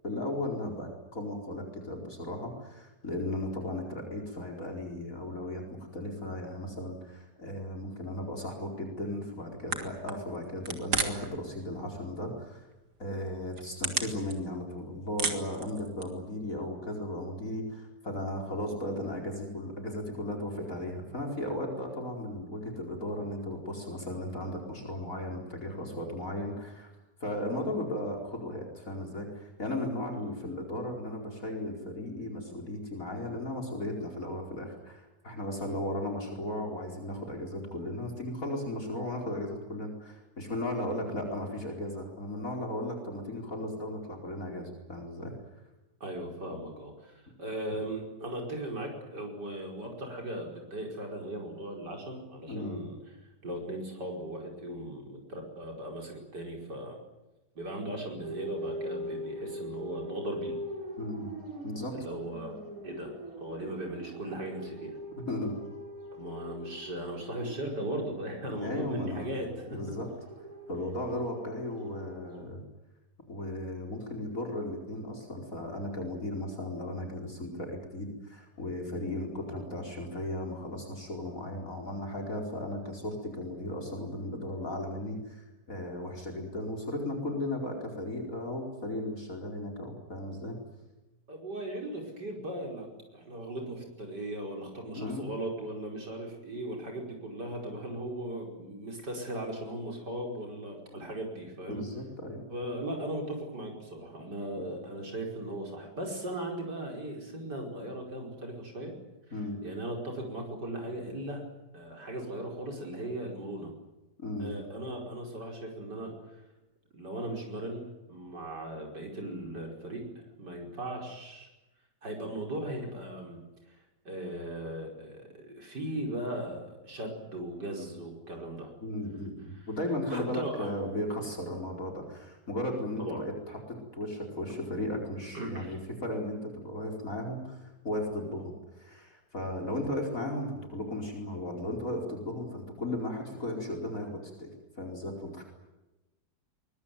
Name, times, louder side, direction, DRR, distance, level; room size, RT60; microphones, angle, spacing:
voice 1, 0.0-12.7 13.0-26.9 27.2-45.3 52.5-52.8 61.0-61.3 61.6-61.9 65.2-65.5 68.5-69.3 69.7-70.1 70.7-72.6 73.3-90.6 94.9-95.3 100.9-101.0 101.7-102.4 104.5-104.6 109.3-109.6 114.2-114.5 128.8-145.4, left 1 dB, 55° left, 1 dB, 5.1 m, -36 dB
sound 1, 9.4-9.5 9.7-11.4 11.6-12.2 12.7-12.8 13.3-14.7 15.0-16.3, right 4 dB, 75° right, 3.4 m, -33 dB
voice 2, 46.0-53.0 53.4-57.0 57.6-60.6 61.9-62.6 62.8-65.0 66.2-69.8 91.3-101.8 102.5-108.9 109.6-111.4 111.7-113.7 114.4-116.4 116.9-117.8 118.1-120.0 120.4-121.5 122.0-123.4 123.7-128.7 129.5-129.7 130.1-130.7 133.0-133.2 135.3-135.7, right 1 dB, 90° right, 1 dB, 5.8 m, -38 dB
sound 2, 58.2-72.5, equal, 55° right, 5.9 m, -42 dB
23.5 x 22.5 x 9.4 m, 1.0 s
omnidirectional pair, 1.8 m